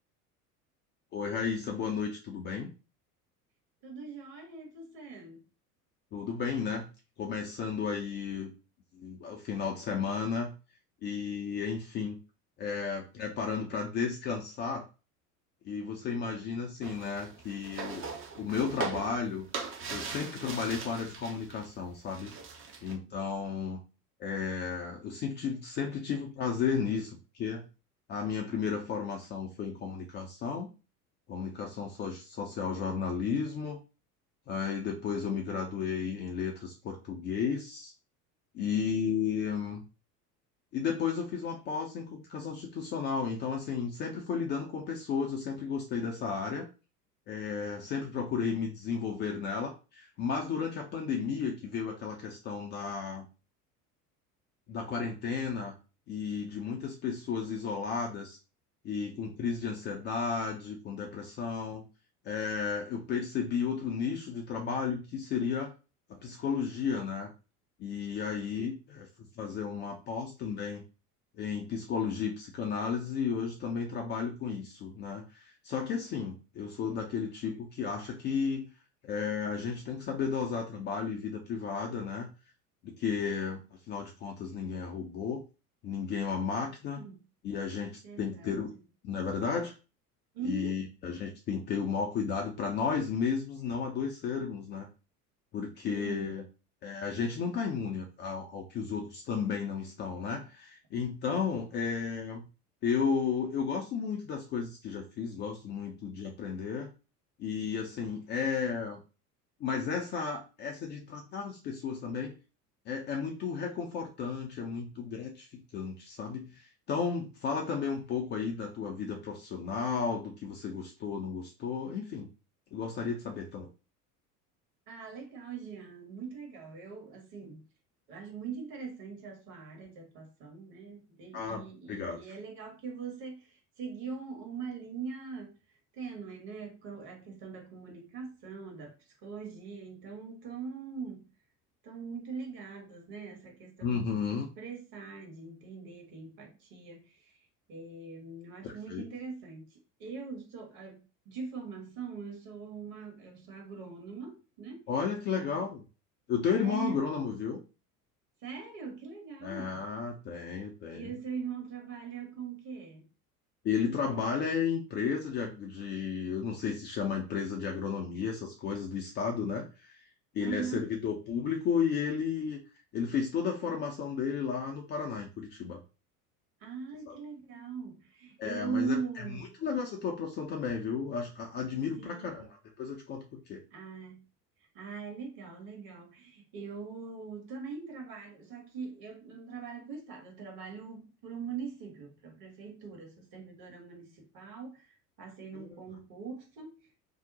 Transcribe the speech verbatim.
Oi, Raíssa, boa noite, tudo bem? Tudo jóia, e você? Tudo bem, né? Começando aí o final de semana e, enfim, é, preparando para descansar. E você imagina assim, né, que o, o meu trabalho, eu sempre trabalhei com a área de comunicação, sabe? Então, é, eu sempre tive, sempre tive prazer nisso, porque a minha primeira formação foi em comunicação, comunicação so- social, jornalismo. Aí depois eu me graduei em letras português e, e depois eu fiz uma pós em comunicação institucional. Então, assim, sempre foi lidando com pessoas, eu sempre gostei dessa área, eh, sempre procurei me desenvolver nela. Mas durante a pandemia, que veio aquela questão da, da quarentena e de muitas pessoas isoladas e com crise de ansiedade, com depressão, eh, eu percebi outro nicho de trabalho que seria a psicologia, né? E aí eh, fui fazer uma pós também em psicologia e psicanálise e hoje também trabalho com isso, né? Só que assim, eu sou daquele tipo que acha que eh, a gente tem que saber dosar trabalho e vida privada, né? Porque, afinal de contas, ninguém é robô, ninguém é uma máquina, Hum, e a gente tem que ter, o- Verdade. não é verdade? Uhum. E a gente tem que ter o maior cuidado para nós mesmos não adoecermos, né? Porque Sim. é, a gente não está imune ao, ao que os outros também não estão, né? Então, é, eu, eu gosto muito das coisas que já fiz, gosto muito de aprender, e assim, é, mas essa, essa de tratar as pessoas também é, é muito reconfortante, é muito gratificante, sabe? Então, fala também um pouco aí da tua vida profissional, do que você gostou, não gostou, enfim, eu gostaria de saber também. Ah, legal, Jean. Muito legal. Eu, assim, eu acho muito interessante a sua área de atuação, né? De- Ah, e, e- obrigado. e é legal que você seguiu um- uma linha tênue, né? Com a questão da comunicação, da psicologia. Então, tão, tão muito ligados, né? Essa questão de se Uhum, expressar, de entender, ter empatia. É, eu acho muito perfeito. interessante. Eu sou, ah, de formação, eu sou uma, eu sou agrônoma, né? Olha que legal. Eu tenho um irmão É, agrônomo, viu? sério? Que legal. Ah, tem, E o tem. seu irmão trabalha com o quê? Ele trabalha em empresa de, ag- de, eu não sei se chama empresa de agronomia, essas coisas do estado, né? Ele é Aham. servidor público e ele, ele fez toda a formação dele lá no Paraná, em Curitiba. Ah, que Sabe? legal. É, mas é, é Eu, muito legal essa tua profissão também, viu? Acho- a- admiro pra sim. caramba. Depois eu te conto por quê. Ah, ah, é legal, legal. Eu também trabalho, só que eu não trabalho para o estado, eu trabalho para o município, para a prefeitura. Sou servidora municipal, passei num concurso.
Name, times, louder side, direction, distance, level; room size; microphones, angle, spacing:
voice 1, 1.1-2.7 6.1-6.9 7.2-8.5 8.9-10.5 11.0-12.2 12.6-14.9 15.6-18.0 18.3-19.5 19.9-22.3 22.8-23.8 24.2-27.6 28.1-30.7 31.3-33.8 34.5-37.9 38.5-39.8 40.7-46.7 47.3-53.3 54.7-55.8 56.1-58.4 58.8-61.8 62.2-65.7 66.1-67.3 67.8-70.8 71.4-78.7 79.0-82.3 82.8-85.4 85.8-87.0 87.4-88.7 89.0-89.7 90.4-94.9 95.5-96.4 96.8-102.4 102.8-106.9 107.4-109.0 109.6-112.4 112.9-122.3 122.7-123.7 131.3-132.2 143.8-144.5 148.6-149.1 154.9-155.8 156.3-157.6 159.4-161.1 163.6-170.0 170.3-172.6 172.9-175.8 177.1-177.2 178.4-182.4 182.8-183.6 195.5-195.8, left 6 dB, 25° left, 0.4 m, -33 dB
voice 2, 3.8-5.4 87.0-87.2 88.0-88.7 90.3-90.8 95.9-96.4 124.9-127.7 128.1-135.6 135.9-138.9 139.2-141.3 141.8-147.4 147.7-154.8 155.3-155.7 156.6-157.0 158.4-159.8 160.9-163.1 170.4-170.9 176.6-179.6 182.0-182.5 183.7-184.3 184.7-196.9, right 5 dB, 45° right, 1.3 m, -41 dB
sound 1, 16.8-21.7 21.9-23.0, right 5 dB, 25° right, 0.6 m, -40 dB
2.7 x 2.1 x 3.9 m
figure-of-eight pair, 75°, 48 cm